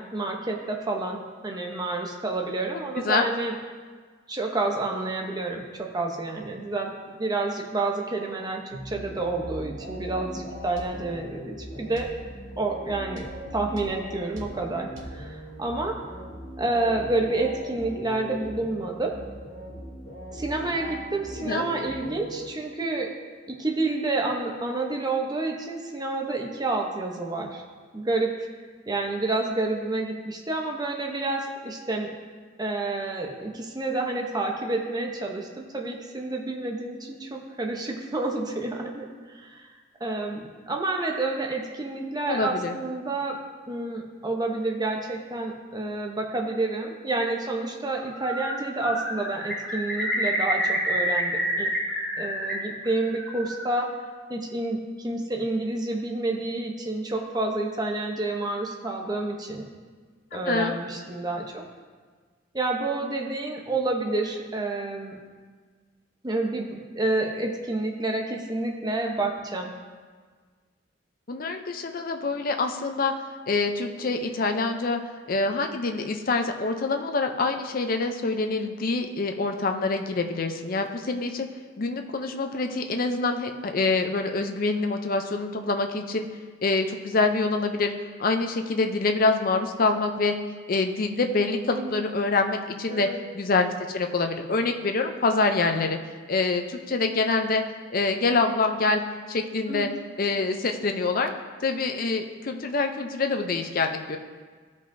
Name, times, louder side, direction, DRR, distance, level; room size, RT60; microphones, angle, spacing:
voice 1, 0.0-3.5 4.3-6.9 7.2-12.1 12.6-13.2 13.5-16.0 16.6-19.1 20.3-23.1 23.5-27.6 27.9-28.5 28.9-32.1 32.6-39.7 40.0-43.4 43.7-51.7 52.2-53.9 54.3-59.7 60.3-61.7 62.5-65.2 66.2-69.7 91.7-92.1 92.9-93.2 99.7-99.9, right 2 dB, 20° right, 1 dB, 0.8 m, -29 dB
sound 1, 8.7-23.0, equal, 75° left, 2.1 m, -40 dB
Metal Bass Drum, 10.8-11.0 12.0-12.2 13.2-13.4 13.8-14.0 14.4-14.6 15.0-15.2, right 1 dB, 85° right, 1.1 m, -41 dB
voice 2, 42.3-42.8 60.4-60.7 71.3-73.1 73.5-75.0 75.3-81.5 81.8-86.3 86.6-87.9 88.2-90.4 90.7-93.1 93.3-96.0 96.3-97.6 97.9-99.0 99.3-99.9 100.2-101.3 101.6-104.2, left 3 dB, 50° left, 5 dB, 0.5 m, -25 dB
Bird, 48.0-48.5 48.8-52.5 52.8-53.6, equal, ahead, 2.2 m, -29 dB
14.0 x 5.3 x 2.6 m, 1.5 s
head